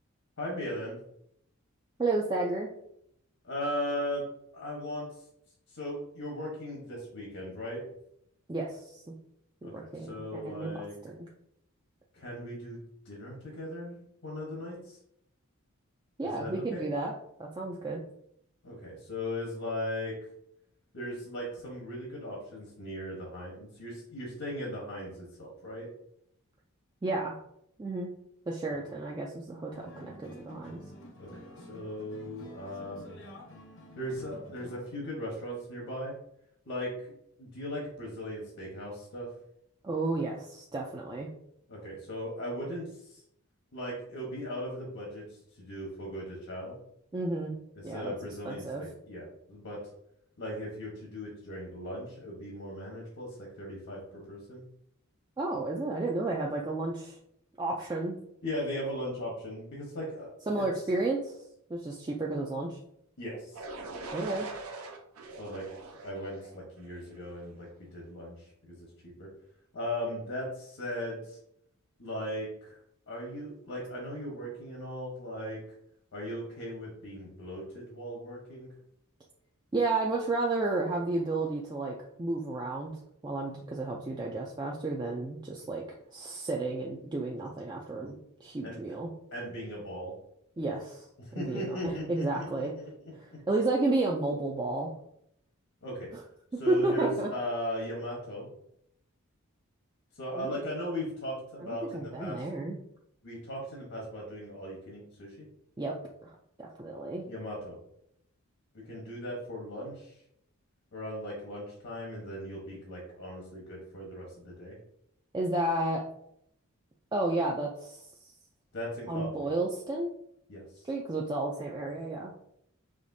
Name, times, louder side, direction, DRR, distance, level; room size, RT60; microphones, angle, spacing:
voice 1, 0.4-1.0 3.4-4.2 4.5-5.1 5.7-7.8 9.6-10.9 12.1-12.8 13.0-15.0 16.2-16.9 18.6-20.2 20.9-25.9 31.2-33.2 34.0-36.2 36.7-36.9 37.4-39.3 41.7-43.2 43.7-46.7 47.8-49.8 50.4-54.6 58.4-60.6 63.2-63.7 65.4-65.7 66.0-69.3 69.7-71.4 72.0-72.8 73.1-75.6 76.1-78.7 88.6-89.0 89.3-90.1 91.2-93.1 95.8-96.1 96.6-98.5 100.1-102.4 103.2-105.4 107.2-107.8 108.7-110.2 110.9-114.8 118.7-119.5 120.5-120.9, equal, 70° left, -2 dB, 1.1 m, -38 dB
voice 2, 2.0-2.7 8.5-9.1 9.6-10.2 10.4-10.7 16.2-17.1 17.4-18.0 27.0-27.4 27.8-28.1 28.5-30.8 39.8-41.3 47.1-47.6 47.8-48.1 48.4-48.8 55.4-57.2 57.6-58.2 60.5-61.3 61.7-62.8 64.1-64.5 79.7-83.0 83.2-85.8 86.1-89.1 90.6-91.1 91.3-92.7 93.2-94.9 96.5-97.3 100.4-100.6 101.6-102.8 105.8-105.9 106.2-107.3 115.3-116.0 117.1-118.3 119.1-120.1 120.9-122.3, right 2 dB, 20° right, -2 dB, 0.3 m, -32 dB
sound 1, 29.7-34.8, equal, 55° left, 0.8 m, -49 dB
sound 2, 63.6-67.4, right 3 dB, 80° right, 0.6 m, -43 dB
5.0 x 3.0 x 2.6 m, 0.73 s
head